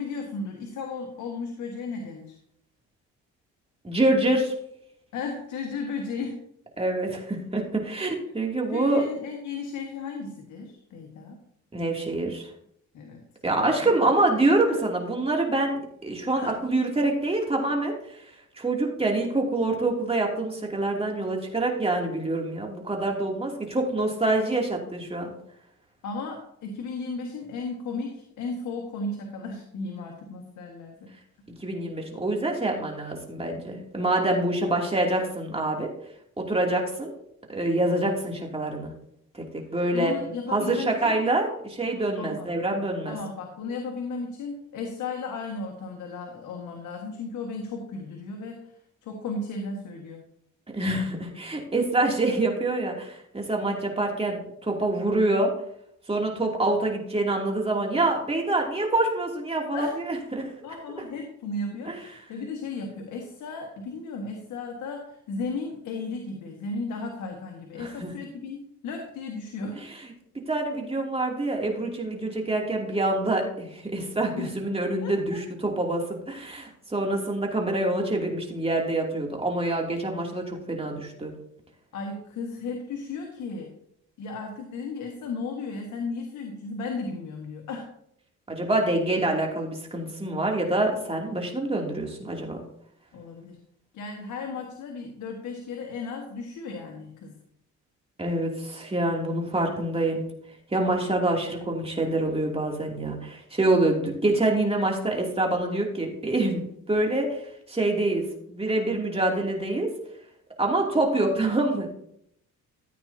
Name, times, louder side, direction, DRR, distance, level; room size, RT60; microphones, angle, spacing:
voice 1, 0.0-2.4 5.1-6.4 8.7-11.4 12.9-13.2 13.5-14.4 14.7-14.8 16.4-16.6 26.0-31.1 39.9-41.2 42.2-42.5 43.1-48.6 49.0-50.2 59.7-60.0 60.6-69.9 74.4-74.5 75.0-75.4 81.9-83.7 84.2-87.9 93.1-93.6 93.9-97.4, left 4 dB, 75° left, 1 dB, 1.7 m, -35 dB
voice 2, 3.8-4.5 6.8-9.0 11.7-12.5 13.4-17.9 18.6-25.3 31.6-35.9 36.4-37.1 37.5-38.9 39.3-39.4 39.7-40.1 40.5-43.2 50.7-55.5 56.1-60.5 61.8-62.0 67.8-68.1 70.5-81.3 88.5-92.6 98.2-100.2 100.7-106.6 106.9-109.9 110.6-111.9, right 2 dB, 20° right, 0 dB, 2.8 m, -26 dB
14.5 x 8.7 x 2.8 m, 0.72 s
cardioid pair, 90°, 30 cm